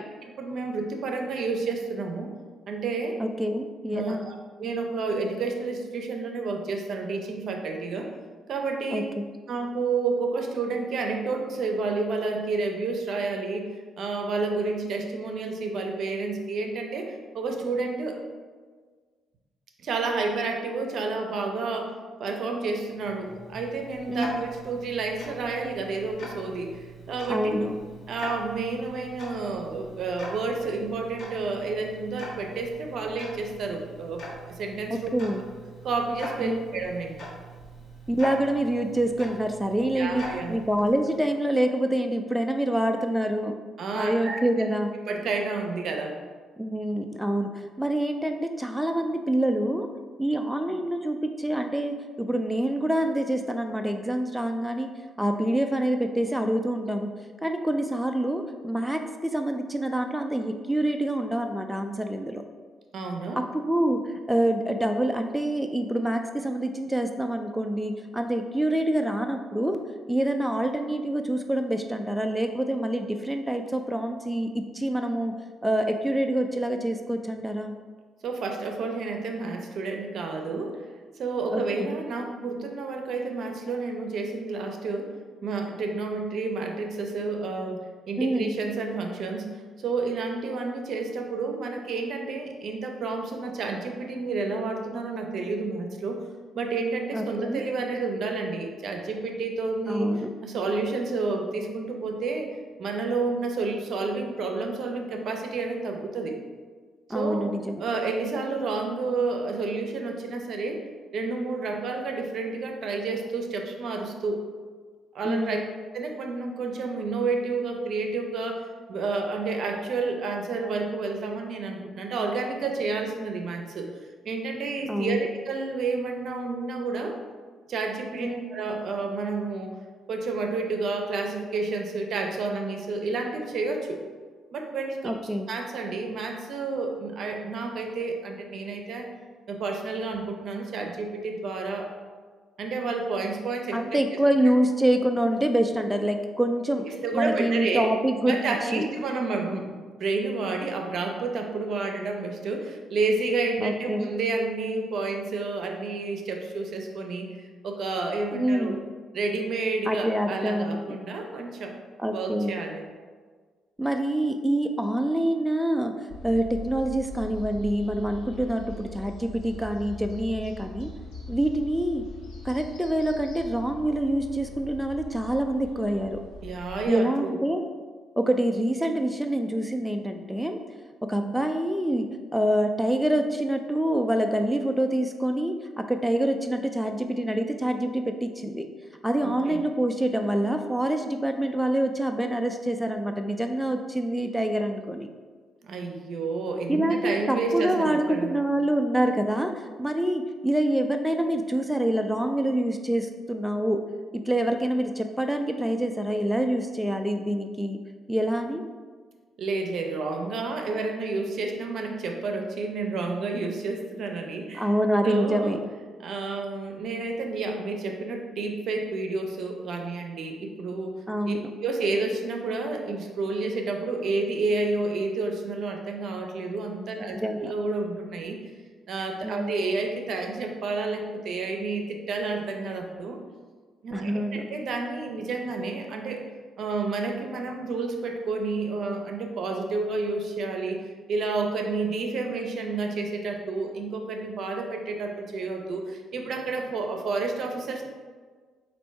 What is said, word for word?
ఇప్పుడు మేము వృత్తిపరంగా యూజ్ చేస్తున్నాము. అంటే ఓకే. ఎలా? ఆహ్, నేనొక ఎడ్యుకేషనల్ ఇన్‌స్టిట్యూషన్‌లోనే వర్క్ చేస్తాను టీచింగ్ ఫ్యాకల్టీగా. కాబట్టి ఓకే. నాకు ఒక్కొక్క స్టూడెంట్‌కి అనెక్డోట్స్ ఇవ్వాలి. వాళ్ళకి రివ్యూస్ రాయాలి. ఆహ్, వాళ్ళ గురించి టెస్టిమోనియల్స్ ఇవ్వాలి పేరెంట్స్‌కి. ఏంటంటే ఒక స్టూడెంట్ చాలా హైపర్ యాక్టివ్, చాలా బాగా పెర్ఫార్మ్ చేస్తున్నాడు. అయితే నేను హ్మ్. దాని గురించి రెండు, మూడు లైన్స్‌లో రాయాలి కదా! ఏదో ఒక సోది. కాబట్టి అవును. ఆహ్, మెయిన్ మెయిన్ ఆహ్, వర్డ్స్ ఇంపార్టెంట్ ఏదైతే ఉందో అది పెట్టేస్తే వాళ్ళే ఇచ్చేస్తారు. ఆహ్, సెంటెన్స్ ఓకే. రూపంలో. కాపీ చేసి పేస్ట్ హ్మ్. చేయడమే ఇంకా. ఇలా గూడా మీరు యూజ్ చేసుకుంటున్నారు. సరేలెండి. యాహ్! యాహ్! మీ కాలేజీ టైమ్‌లో లేకపోతే ఏంటి ఇప్పుడైనా మీరు వాడుతున్నారు. ఆ! అది ఓకే థాంక్స్ అండి. గదా! ఇప్పటికైనా ఉంది గదా! హ్మ్. అవును. మరి ఏంటంటే చాలామంది పిల్లలు ఈ ఆన్‌లైన్‌లో చూపిచ్చే అంటే ఇప్పుడు నేను కూడా అంతే చేస్తాననమాట. ఎగ్జామ్స్ రాంగానే ఆ పీడీఎఫ్ అనేది పెట్టేసి అడుగుతూ ఉంటాను. కానీ కొన్నిసార్లు మ్యాథ్స్‌కి సంబంధించిన దాంట్లో అంత ఎక్యురేట్‌గా ఉండవనమాట ఆన్సర్‌లు ఇందులో. అవునా? అప్పుడు ఆహ్, డ డబుల్ అంటే ఇప్పుడు మ్యాథ్స్‌కి సంబంధించింది చేస్తున్నామనుకోండి, అంత ఎక్యురేట్‌గా రానప్పుడు ఏదన్నా ఆల్టర్‌నేటివ్‌గా చూసుకోవడం బెస్ట్ అంటారా? లేకపోతే మళ్ళీ డిఫరెంట్ టైప్స్ ఆఫ్ ప్రాంప్ట్స్ ఇ ఇచ్చి మనము ఆహ్, ఎక్యురేట్‌గా వచ్చేలాగా చేసుకోవచ్చంటారా? సో, ఫస్ట్ ఆఫ్ ఆల్ నేనైతే మ్యాథ్స్ స్టూడెంట్ కాదు. So, okay. ఒకవేళ నాకు గుర్తున్న వరకైతే మ్యాథ్స్‌లో నేను చేసింది లాస్ట్ మా ట్రిగ్నోమెట్రీ, మ్యాట్రిక్సెస్, ఆహ్, హ్మ్. Integrations and functions. సో, ఇలాంటివన్నీ చేసేటప్పుడు మనకేంటంటే ఎంత ప్రాంప్ట్స్ ఉన్న చాట్‌జీపీటీని మీరెలా వాడుతున్నారో నాకు తెలీదు మ్యాథ్స్‌లో. బట్ ఏంటంటే సొంత ఓకే. తెలివనేది ఉండాలండి. చాట్‌జీపీటీతోని అవును. సొల్యూషన్స్ తీసుకుంటూ పోతే మనలో ఉన్న సొల్ సాల్వింగ్ ప్రాబ్లమ్ సాల్వింగ్ కెపాసిటీ అనేది తగ్గుతది. సో, అవును. నిజమే. ఆహ్, ఎన్ని సార్లు రాంగ్ సొల్యూషన్ వచ్చినా సరే రెండు, మూడు రకాలుగా డిఫరెంట్‌గా ట్రై చేస్తూ, స్టెప్స్ మారుస్తూ అలా ట్రై హ్మ్. చేస్తేనే మనం కొంచెం ఇన్నోవేటివ్‌గా, క్రియేటివ్‌గా ఆహ్, అంటే యాక్చువల్ ఆన్సర్ వరకు వెళ్తామని నేను అనుకుంటున్నా. అంటే ఆర్గానిక్‌గా చేయాల్సినది మ్యాథ్స్. ఏంటంటే ఈ అవును. థియరిటికల్ ఏమన్నా ఉన్నా గూడా చాట్‌జీపీటీ హ్మ్. ద్వారా ఆహ్, మనము కొంచెం అటు ఇటుగా క్లాసిఫికేషన్స్, టాక్సానమీస్ ఇలాంటివి చేయొచ్చు. But when it comes to okay. Maths అండి, మ్యాథ్స్ ఆహ్, నాకైతే అంటే నేనైతే పర్సనల్‌గా అనుకుంటున్నాను చాట్‌జీపీటీ ద్వారా అంటే వాళ్ళు పాయింట్స్ పాయింట్స్ అంత ఎక్స్‌ప్లెయిన్ ఎక్కువ చేస్తుంటే యూజ్ చేయకుండా ఉంటే బెస్ట్ అంటారు. లైక్ కొంచెం చేస్తే కూడా మనకి బెటరే. టాపిక్ బట్ గురించి అట్‌లీస్ట్ మనం మ హ్మ్, బ్రెయిన్ వాడి అప్పుడు రాకపోతే అప్పుడు వాడడం బెస్ట్. లేజీగా ఏంటంటే ఓకే. ముందే అన్ని పాయింట్స్, అన్ని స్టెప్స్ చూసేసుకొని ఒక ఏమంటారు హ్మ్. రెడీమేడ్‌గా అదే అలా అర్థమైంది. గాకుండా కొంచెం ఓకే. వర్క్ చేయాలి. మరి ఈ ఆన్‌లైన్ ఆహ్, టెక్నాలజీస్ కానివ్వండి, మనం అనుకుంటున్నట్టు ఇప్పుడు చాట్‌జీపీటీ కానీ, జెమినీ ఏఐ కానీ, వీటిని కరెక్ట్ వేలో కంటే రాంగ్ వేలో యూజ్ చేసుకుంటున్న వాళ్ళు చాలా మంది ఎక్కువయ్యారు. యాహ్! యాహ్! ఎలా ట్రూ. అంటే ఒకటి రీసెంట్ విషయం నేను చూసిందేంటంటే, ఒక అబ్బాయి ఆహ్, టైగర్ వచ్చినట్టు వాళ్ళ గల్లీ ఫోటో తీసుకొని, అక్కడ టైగర్ వచ్చినట్టు చాట్‌జీపీటీని అడిగితే చాట్‌జీపీటీ పెట్టిచ్చింది. అది ఓకే. ఆన్‌లైన్‌లో పోస్ట్ చేయడం వల్ల ఫారెస్ట్ డిపార్ట్‌మెంట్ వాళ్ళే వచ్చి ఆ అబ్బాయిని అరెస్ట్ చేశారనమాట. నిజంగా వచ్చింది టైగర్ అనుకోని. అయ్యో! ఎంత ఇలాంటి టైమ్ వేస్ట్ తప్పుగా అసలక్కడ. వాడుకుంటున్న వాళ్ళు ఉన్నారు కదా! మరి ఇలా ఎవరినైనా మీరు చూసారా? ఇలా రాంగ్ వేలో యూజ్ చేస్తున్నావు. ఇట్లా ఎవరికైనా మీరు చెప్పడానికి ట్రై చేసారా? ఎలా యూజ్ చేయాలి దీనికి? ఎలా అని? లేదు. లేదు. రాంగ్‌గా ఎవరైనా యూజ్ చేసినా మనకు చెప్పరొచ్చి నేను రాంగ్‌గా యూజ్ చేస్తున్నానని. అవును. అది సో, నిజమే. ఆహ్, నేనైతే యాహ్! మీరు చెప్పినట్టు డీప్ ఫేక్ వీడియోస్ కానియండి, ఇప్పుడు ఈ అవును. వీడియోస్ ఏదొచ్చినా కూడా ఇవి స్క్రోల్ చేసేటప్పుడు ఏది ఏఐయో, ఏది ఒరిజినలో అర్థం కావట్లేదు. అంత నిజంగా. న్యాచురల్‌గా గూడా ఉంటున్నాయి. ఆహ్, అంటే హ్మ్. ఏఐకి థాంక్స్ చెప్పాలా? లేకపోతే ఏఐని తిట్టాలా? అర్థం కాదప్పుడు. ఆహ్, అవును. ఏంటంటే దాన్ని నిజంగానే అంటే ఆహ్, మనకి మనం రూల్స్ పెట్టుకొని ఆహ్, అంటే పాజిటివ్‌గా యూజ్ చేయాలి. ఇలా ఒకరిని డీఫమేషన్‌గా చేసేటట్టు, ఇంకొకరిని బాధ పెట్టేటట్టు చేయొద్దు. ఇప్పుడక్కడ ఫా ఫారెస్ట్ ఆఫీసర్స్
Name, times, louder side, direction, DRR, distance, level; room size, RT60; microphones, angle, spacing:
voice 1, 0.2-2.3 2.7-3.2 3.9-4.3 4.6-8.1 8.5-9.1 9.5-18.2 19.8-27.6 28.1-35.1 35.8-37.3 40.0-40.6 43.8-44.4 45.1-46.2 62.9-63.4 78.2-80.8 81.2-85.1 85.4-89.5 89.8-96.2 96.5-100.1 100.4-102.5 102.8-106.4 107.1-107.5 107.8-110.8 111.1-114.4 115.1-115.6 115.9-123.9 124.2-127.2 127.7-129.7 130.1-134.0 134.5-135.1 135.5-139.1 139.5-141.9 142.6-143.8 146.8-147.9 148.3-157.3 157.6-158.8 159.1-161.7 162.1-162.8 176.4-177.4 189.2-189.6 195.6-198.4 209.4-214.7 215.0-215.6 216.0-220.9 221.3-221.4 221.6-228.4 228.9-233.2 233.8-236.3 236.6-240.8 241.1-247.8, right 3 dB, 65° right, 3 dB, 0.6 m, -30 dB
voice 2, 3.2-4.3 8.9-9.3 24.1-24.3 27.3-27.7 35.1-35.4 36.4-36.6 38.1-43.6 44.0-44.9 46.6-49.9 50.2-54.9 55.2-57.1 57.4-62.4 63.5-69.8 70.1-75.3 75.6-77.7 81.5-82.0 88.2-88.5 97.1-97.6 99.9-100.3 107.1-107.8 115.2-115.6 124.9-125.2 128.2-128.5 135.0-135.5 143.7-146.8 147.1-148.8 153.6-154.1 158.3-158.8 159.9-160.8 162.0-162.5 163.8-170.9 171.3-172.0 172.4-176.2 176.9-177.6 178.2-180.6 181.0-182.1 182.3-188.7 189.0-195.1 196.7-203.8 204.1-207.8 208.1-208.6 214.6-215.6 221.1-221.5 227.0-227.5 229.2-229.5 233.9-234.5, right 1 dB, 5° right, 5 dB, 0.3 m, -26 dB
Tick-tock, 22.9-41.2, right 1 dB, 50° left, 1.3 m, -42 dB
sound 1, 166.1-176.9, left 1 dB, 90° left, 1.4 m, -41 dB
4.2 x 2.6 x 4.5 m, 1.5 s
cardioid pair, 90°, 0 cm